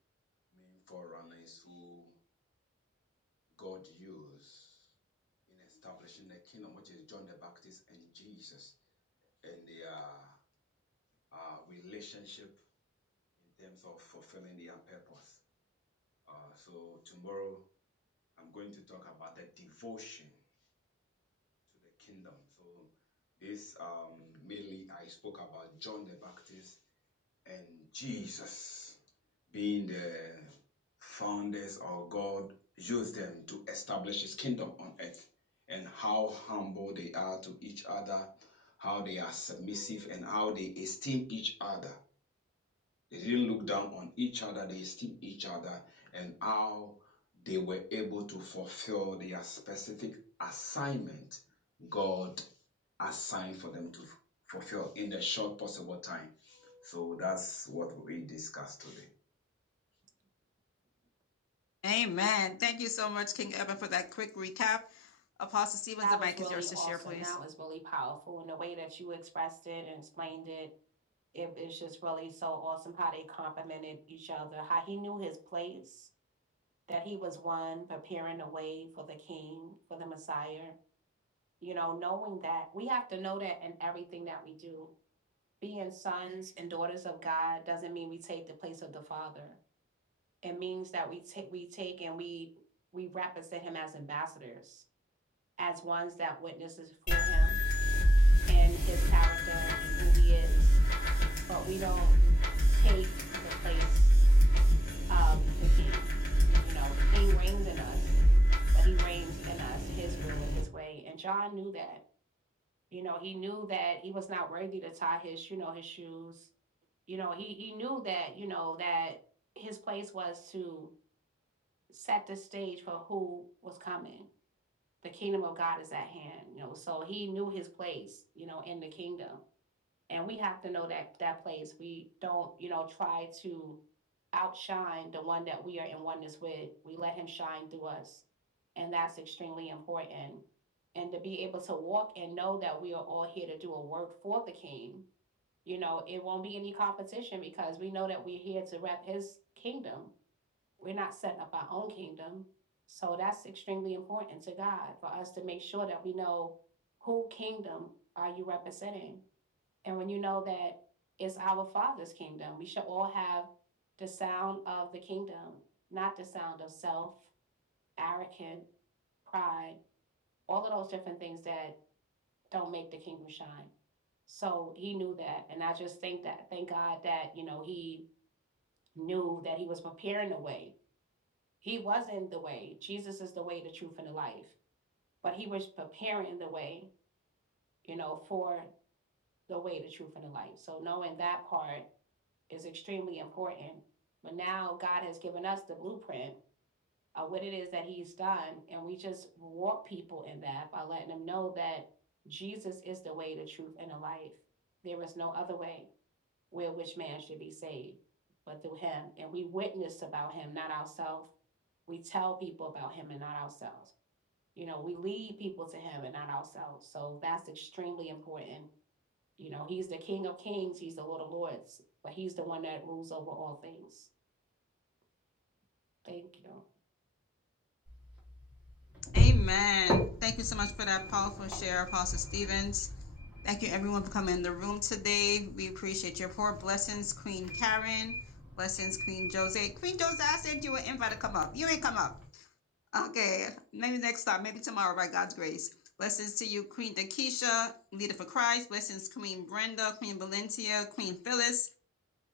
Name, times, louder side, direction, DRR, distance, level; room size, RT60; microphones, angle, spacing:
voice 1, 0.9-2.1 3.6-4.7 5.8-8.7 9.4-10.3 11.3-12.5 13.6-15.2 16.3-17.6 18.4-20.3 22.1-22.3 22.6-22.7 23.4-26.7 27.5-28.9 29.5-30.5 31.0-32.5 32.8-35.2 35.7-38.3 38.8-42.0 43.1-46.9 47.5-51.4 51.8-52.4 53.0-54.1 54.5-59.1, left 3 dB, 55° left, 2 dB, 1.0 m, -40 dB
voice 2, 61.8-65.1 65.4-67.3 229.1-232.9 233.4-238.1 238.6-242.4 242.9-245.7 246.0-251.7, left 7 dB, 85° left, 11 dB, 0.4 m, -33 dB
voice 3, 66.0-70.7 71.3-76.1 76.9-80.7 81.6-84.9 85.6-89.6 90.4-92.5 92.9-94.8 95.6-97.6 98.5-100.8 101.5-102.1 102.7-103.1 103.4-104.1 105.1-106.1 106.6-108.1 108.7-112.0 112.9-116.5 117.1-119.2 119.6-120.9 121.9-124.3 125.0-129.4 130.1-133.7 134.3-138.2 138.8-140.4 140.9-145.0 145.7-150.1 150.8-152.4 152.9-156.5 157.0-157.9 158.2-159.2 159.8-160.7 161.2-163.5 164.0-165.6 165.9-167.1 168.0-168.6 169.3-169.8 170.5-171.7 172.5-173.7 174.3-178.0 179.0-180.7 181.6-184.4 185.2-186.9 187.9-188.7 189.5-191.8 192.5-193.8 194.2-196.4 197.1-201.8 202.3-204.3 204.8-205.8 206.5-207.9 208.5-211.3 211.9-213.8 214.6-218.7 219.4-221.8 222.0-224.1 226.0-226.6, right 3 dB, 35° right, 5 dB, 0.6 m, -38 dB
sound 1, 97.1-110.6, equal, 40° left, 1.3 m, -25 dB
sound 2, 227.9-242.2, left 1 dB, 10° right, 1.2 m, -36 dB
3.6 x 2.5 x 3.8 m, 0.41 s
head